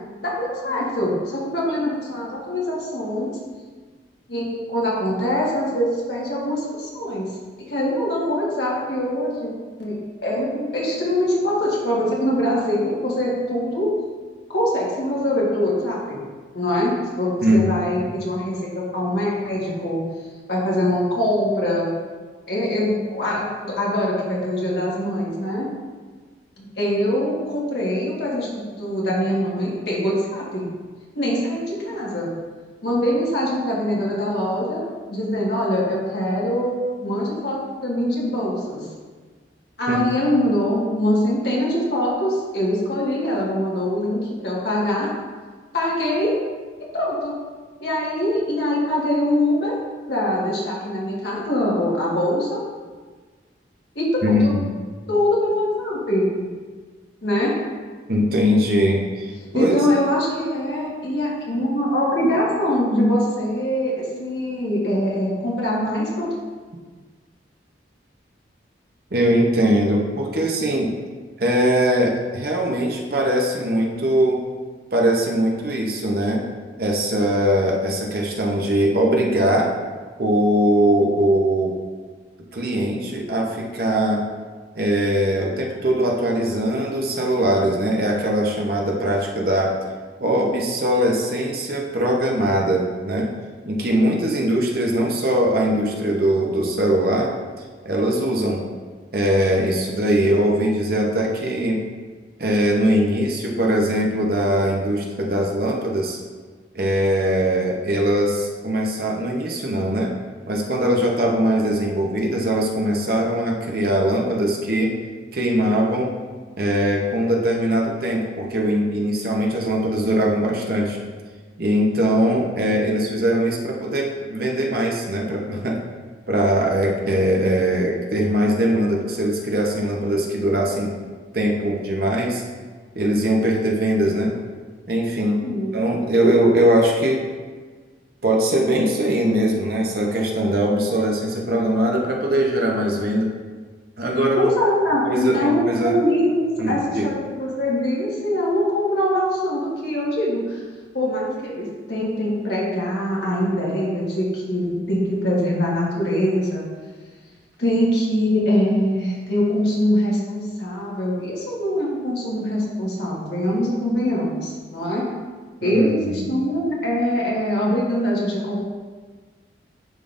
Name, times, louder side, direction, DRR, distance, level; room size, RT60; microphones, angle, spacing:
voice 1, 0.2-3.4 4.3-7.3 7.7-9.5 9.8-13.9 14.5-16.2 16.5-20.0 20.5-21.9 22.5-25.7 26.6-30.6 31.1-32.3 32.8-34.8 35.1-38.9 39.8-45.1 45.7-46.3 46.9-47.3 47.8-49.8 50.1-52.6 53.9-54.5 55.1-56.5 57.2-57.5 59.5-66.3 135.4-135.7 144.4-150.6 150.9-156.6 157.6-165.0 165.6-168.6, left 1 dB, 65° left, -5 dB, 1.6 m, -23 dB
voice 2, 54.2-54.6 58.1-59.9 69.1-70.9 71.4-74.4 74.9-76.4 76.8-79.7 80.2-81.8 82.5-84.2 84.8-89.7 90.2-93.3 93.6-97.3 97.8-98.6 99.1-101.8 102.4-106.2 106.7-110.1 110.5-114.9 115.3-116.1 116.6-121.0 121.6-125.8 126.3-130.9 131.3-132.4 132.9-134.3 134.9-135.4 135.7-137.2 138.2-143.3 144.0-144.5 145.0-146.0 146.6-147.1 165.6-166.2, equal, 55° right, -1 dB, 0.9 m, -21 dB
10.5 x 3.8 x 2.6 m, 1.4 s
head